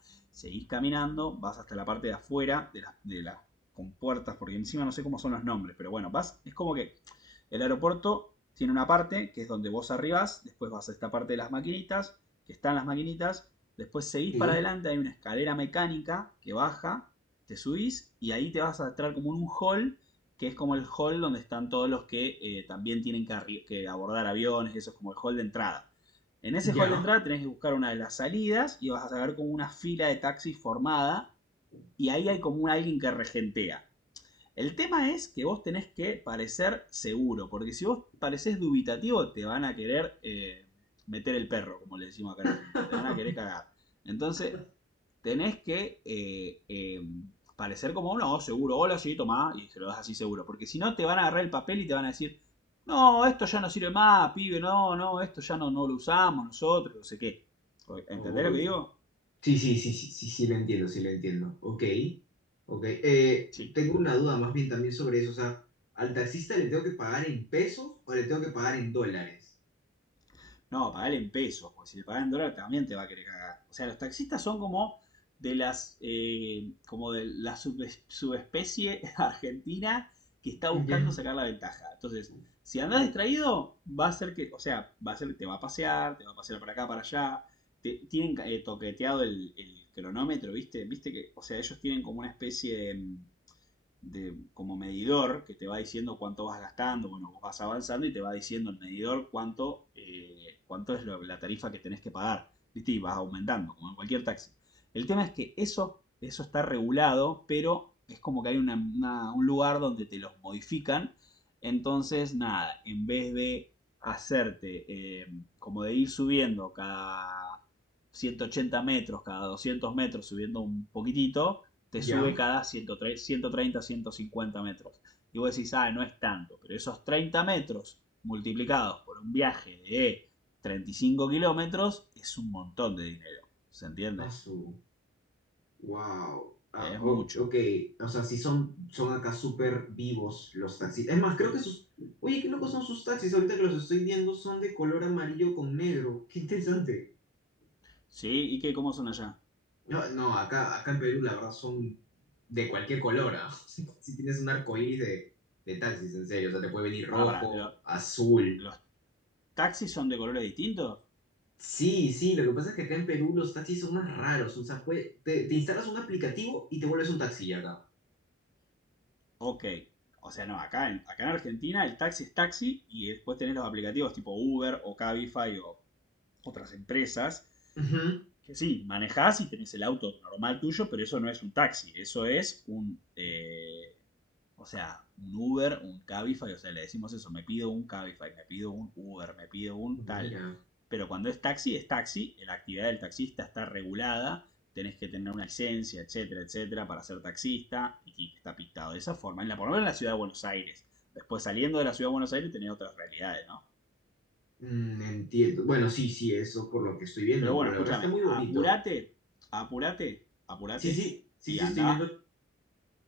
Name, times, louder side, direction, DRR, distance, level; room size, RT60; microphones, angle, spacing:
voice 1, 0.0-3.4 3.8-6.3 6.6-6.9 7.2-8.2 8.6-12.1 12.6-13.4 13.8-17.0 17.5-19.9 20.4-25.8 26.4-31.2 32.0-33.8 34.6-40.6 41.1-42.5 42.9-43.6 44.0-44.5 45.2-47.3 47.6-52.3 52.9-57.3 57.9-58.9 70.4-75.0 75.4-80.0 80.4-82.3 82.7-87.4 87.8-93.3 94.0-102.4 102.7-104.5 104.9-105.9 106.2-107.8 108.1-111.1 111.6-113.6 114.0-117.6 118.1-121.6 121.9-124.7 125.3-127.9 128.2-130.2 130.6-133.4 133.7-134.3 136.8-137.3 148.1-149.3 157.1-157.7 158.6-158.7 159.6-161.0 169.4-169.8 170.2-175.7 176.4-177.4 178.6-183.9 184.6-190.3 190.9-194.4 194.8-200.7 201.3-203.6 207.4-209.0 209.5-210.2 210.5-211.0 211.5-212.1, left 2 dB, 20° left, 10 dB, 1.3 m, -32 dB
voice 2, 26.6-27.0 31.7-31.9 42.4-43.3 44.5-44.6 58.1-58.7 59.4-62.1 62.7-65.5 66.0-69.3 80.7-81.2 82.3-82.4 122.0-122.4 134.2-134.7 135.8-136.5 136.7-147.0 149.9-152.0 152.5-153.7 154.1-155.2 155.7-158.6 161.6-167.8 177.8-178.2 183.2-183.3 190.0-190.5 204.6-208.7 210.8-211.1 211.4-212.1, equal, 55° left, 1 dB, 3.9 m, -30 dB
16.0 x 6.9 x 6.5 m, 0.30 s
head